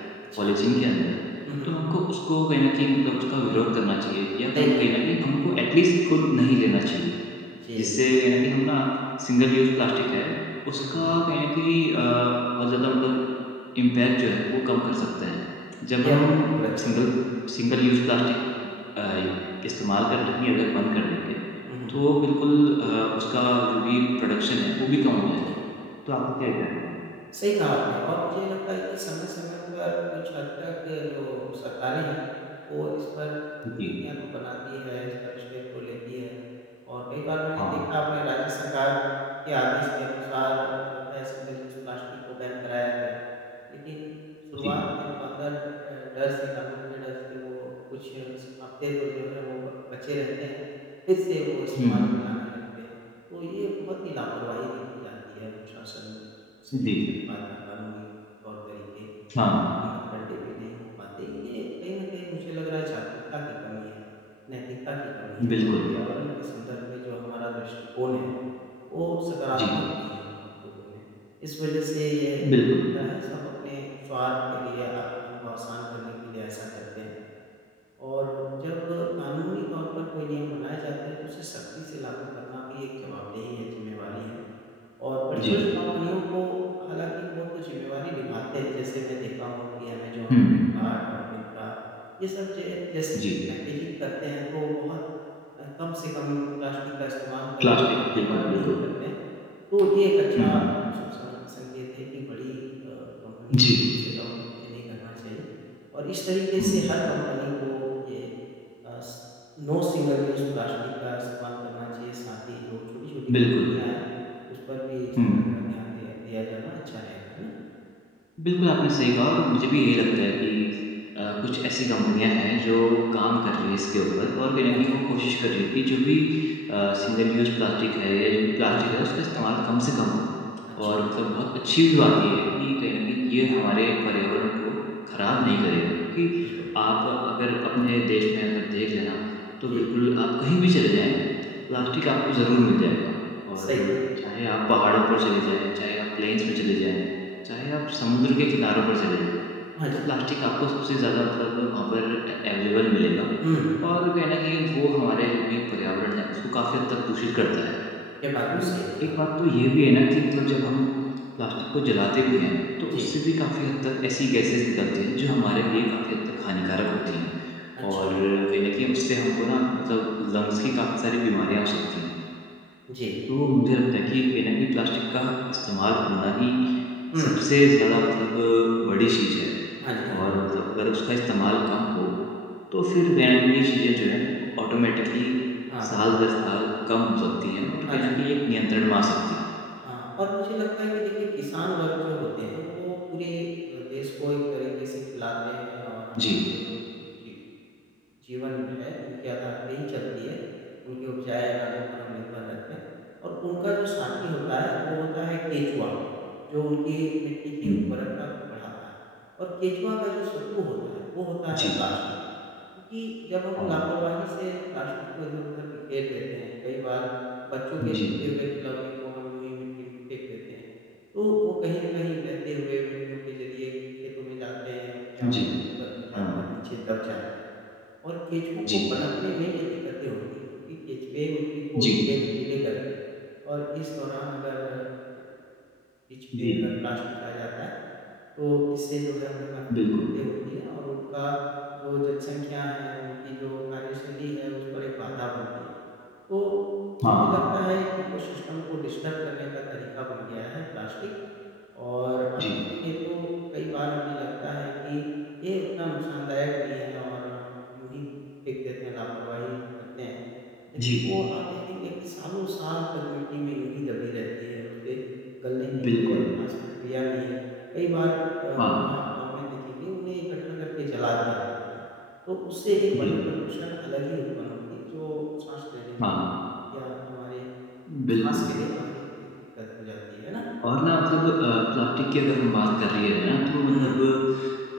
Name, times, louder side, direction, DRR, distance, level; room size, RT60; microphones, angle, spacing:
voice 1, 0.4-1.2 1.7-7.1 7.8-8.9 9.2-10.4 10.7-13.2 13.7-15.4 15.8-16.5 16.9-17.1 17.5-18.4 19.0-19.3 19.6-21.4 21.9-25.4 26.1-26.9 33.6-33.9 37.6-37.7 44.6-44.8 51.8-52.1 56.7-57.0 59.3-59.7 65.4-65.9 69.5-69.7 72.4-72.9 85.4-85.6 90.3-90.6 93.2-93.3 97.6-98.8 100.4-100.6 103.5-103.9 106.6-106.8 113.3-113.7 115.2-115.4 118.4-120.7 121.2-130.3 130.7-134.8 135.1-139.2 139.6-141.2 141.7-143.1 143.5-143.9 144.2-147.0 147.4-149.4 150.1-153.3 153.8-157.8 158.5-158.7 159.0-160.9 161.4-167.5 167.8-172.1 173.3-176.8 177.5-179.5 180.1-182.1 182.7-185.4 185.9-189.4 196.1-196.4 207.6-207.8 211.6-211.7 213.6-213.7 217.8-218.1 225.2-225.5 226.1-226.4 228.7-228.8 231.7-232.0 236.3-236.6 239.7-240.1 247.0-247.4 252.4-252.6 260.8-261.0 265.7-266.3 268.6-268.8 273.0-273.1 276.0-276.3 277.9-278.5 280.6-284.6, left 1 dB, 40° left, -1 dB, 0.8 m, -23 dB
voice 2, 1.4-1.7 4.5-4.9 7.5-7.9 10.7-11.1 14.8-15.0 16.0-17.0 21.7-22.0 25.4-25.5 27.3-32.2 32.7-33.4 33.6-36.3 36.8-38.9 39.4-42.0 42.3-43.2 43.7-44.1 44.5-47.7 48.0-48.3 48.6-49.6 50.0-50.6 51.1-52.9 53.3-56.2 56.7-58.1 58.4-59.1 59.6-64.0 64.5-68.3 68.9-71.0 71.4-72.4 72.9-77.1 78.0-84.4 85.0-86.5 86.8-90.4 90.7-91.7 92.2-93.2 93.5-95.0 95.5-97.7 98.1-99.1 99.7-100.7 101.2-103.6 104.1-105.4 105.9-108.3 108.8-109.1 109.6-114.0 114.5-115.4 115.7-117.5 124.7-124.8 128.7-128.9 130.6-130.7 135.3-135.5 136.6-136.7 139.7-139.8 141.7-141.9 143.6-144.0 149.8-150.0 153.4-153.7 158.2-159.1 162.8-163.1 165.7-165.8 167.8-168.1 172.9-173.1 177.1-177.4 179.8-180.3 185.7-186.0 187.9-188.0 189.8-196.7 197.0-197.4 198.2-200.4 200.8-202.8 203.2-205.9 206.5-208.9 209.4-212.2 212.9-217.1 217.4-220.6 221.1-223.7 224.0-227.2 228.0-230.4 230.7-233.0 233.4-234.9 235.1-235.2 236.4-237.7 238.4-239.6 240.1-241.3 241.8-245.7 246.3-246.6 247.0-251.1 251.7-255.0 255.4-258.0 258.4-260.2 260.7-265.0 265.4-265.7 266.0-267.4 267.7-271.8 272.3-276.2 276.7-277.5 278.2-279.1 279.6-280.5 283.7-283.9, right 1 dB, 35° right, -4 dB, 1.4 m, -31 dB
7.7 x 7.1 x 3.8 m, 2.4 s
head